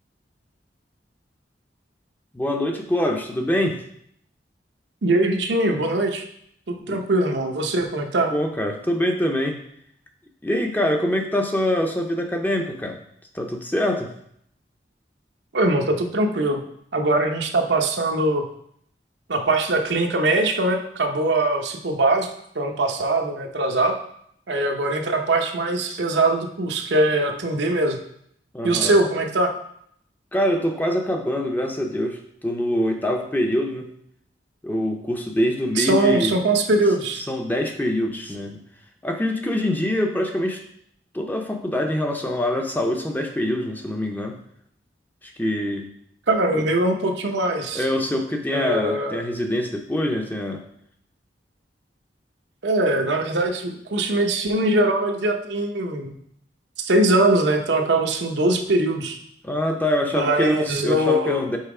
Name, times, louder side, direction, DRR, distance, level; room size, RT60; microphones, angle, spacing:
voice 1, 2.3-3.8 6.9-7.0 8.2-9.6 10.4-13.0 13.3-14.1 28.5-28.9 30.3-33.9 34.6-36.3 37.3-38.6 39.0-40.6 41.1-44.4 45.2-45.9 46.5-46.6 47.7-50.6 59.4-61.6, left 1 dB, 10° left, 3 dB, 0.6 m, -24 dB
voice 2, 5.0-6.2 6.7-8.3 15.5-16.6 16.9-18.4 19.3-22.3 22.5-23.9 24.5-28.0 28.6-29.5 35.8-37.2 46.3-47.9 48.5-49.2 52.6-56.1 56.8-59.2 60.1-61.4, right 2 dB, 80° right, 4 dB, 0.8 m, -21 dB
5.6 x 4.0 x 4.9 m, 0.70 s
head